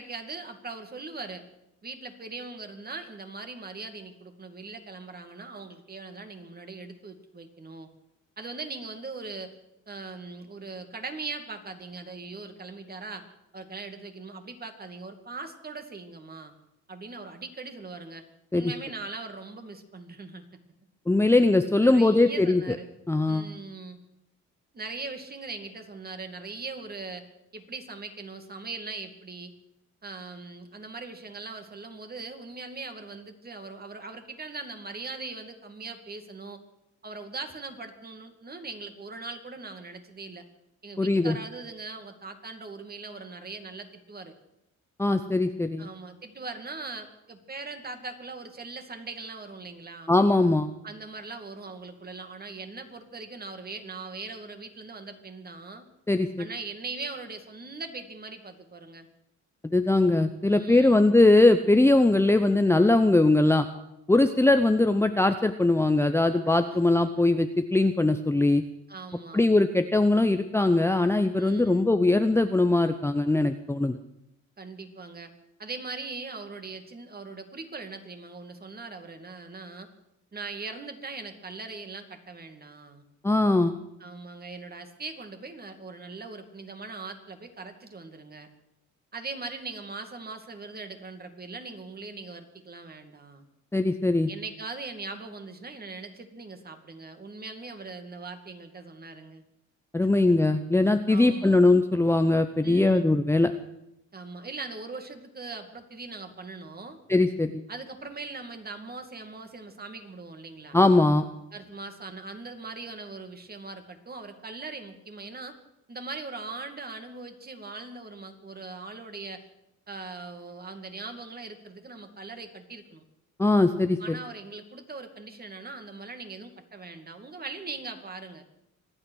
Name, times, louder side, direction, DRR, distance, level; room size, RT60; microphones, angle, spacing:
voice 1, 0.0-1.4 1.8-7.9 8.4-9.6 9.9-13.2 13.5-16.5 16.9-18.2 18.5-20.5 21.8-22.9 23.3-24.0 24.7-27.3 27.5-29.5 30.0-36.6 37.0-40.4 40.8-44.3 45.8-50.1 50.8-55.8 56.4-59.1 60.4-61.0 66.4-66.8 68.9-69.4 71.4-72.0 74.6-75.3 75.6-79.9 80.3-83.0 84.0-88.5 89.1-93.5 94.3-99.4 100.1-100.2 101.1-101.6 102.6-103.1 104.1-107.0 107.7-110.8 111.5-115.6 115.9-119.4 119.9-123.0 124.0-128.4, right 3 dB, 30° right, 7 dB, 2.3 m, -40 dB
voice 2, 21.1-22.8 23.1-23.5 41.0-41.4 45.0-45.9 50.1-50.7 56.1-56.5 59.6-63.6 64.1-68.6 69.3-74.0 83.2-83.7 93.7-94.3 99.9-103.5 107.1-107.6 110.7-111.2 123.4-124.2, left 2 dB, 10° left, 8 dB, 0.8 m, -21 dB
25.0 x 9.0 x 6.4 m, 0.85 s
cardioid pair, 90°, 30 cm